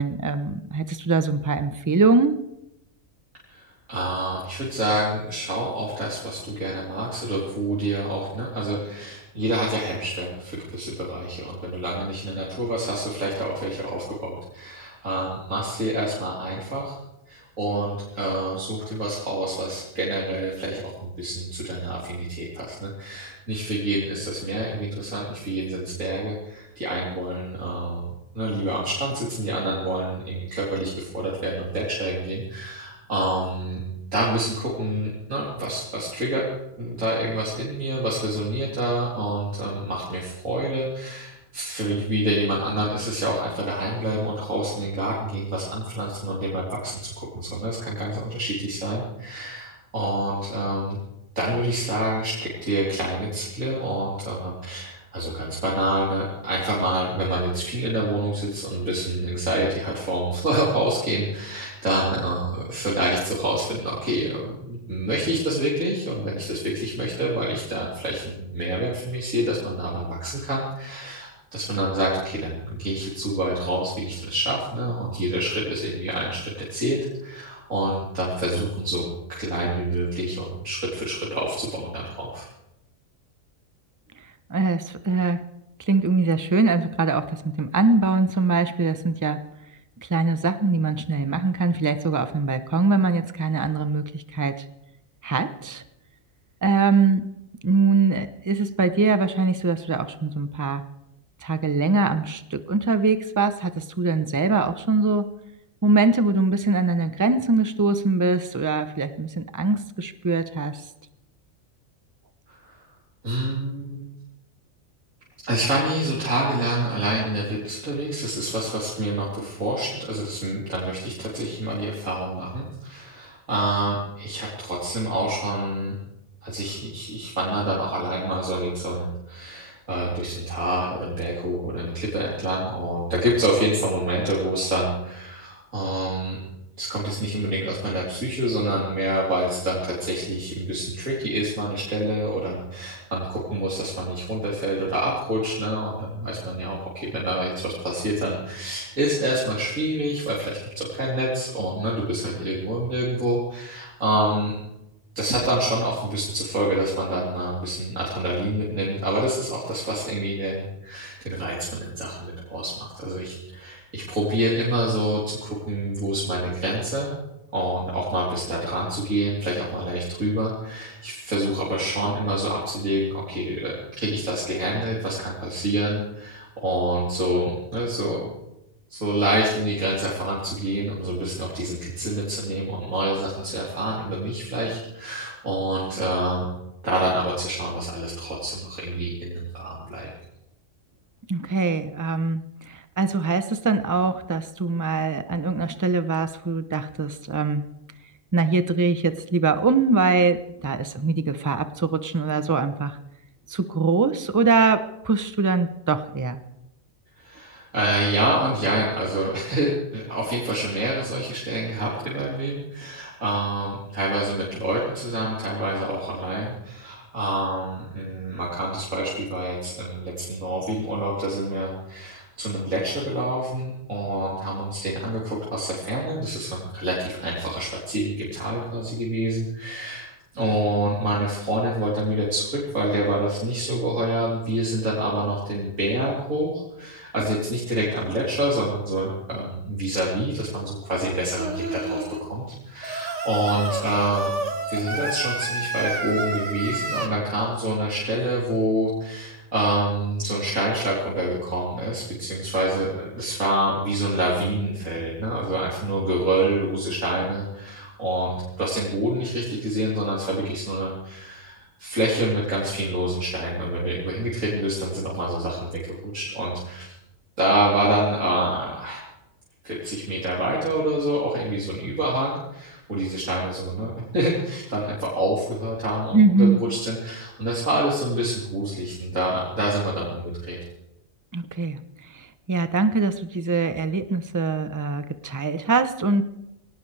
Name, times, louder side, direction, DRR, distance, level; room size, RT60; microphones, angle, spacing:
voice 1, 0.0-2.4 84.5-85.4 85.8-89.4 90.0-94.6 95.2-95.8 96.6-97.3 97.6-100.8 101.4-105.3 105.8-110.8 191.3-197.6 198.3-203.0 203.5-206.4 276.1-276.6 281.3-281.8 282.1-286.2, right 4 dB, 20° right, 12 dB, 0.5 m, -22 dB
voice 2, 3.9-17.0 17.3-33.8 34.1-36.4 36.8-51.0 51.4-52.3 52.6-79.0 79.3-82.4 112.6-112.8 113.2-114.1 115.4-125.9 126.4-136.4 136.8-154.5 155.2-167.2 167.5-178.3 178.9-186.5 186.8-190.1 207.2-244.3 244.7-266.9 267.4-269.0 269.6-280.6, right 1 dB, 90° right, -6 dB, 3.9 m, -27 dB
Singing, 241.4-242.2 242.8-247.1, right 3 dB, 60° right, 1.7 m, -29 dB
22.0 x 18.0 x 3.3 m, 0.87 s
omnidirectional pair, 1.4 m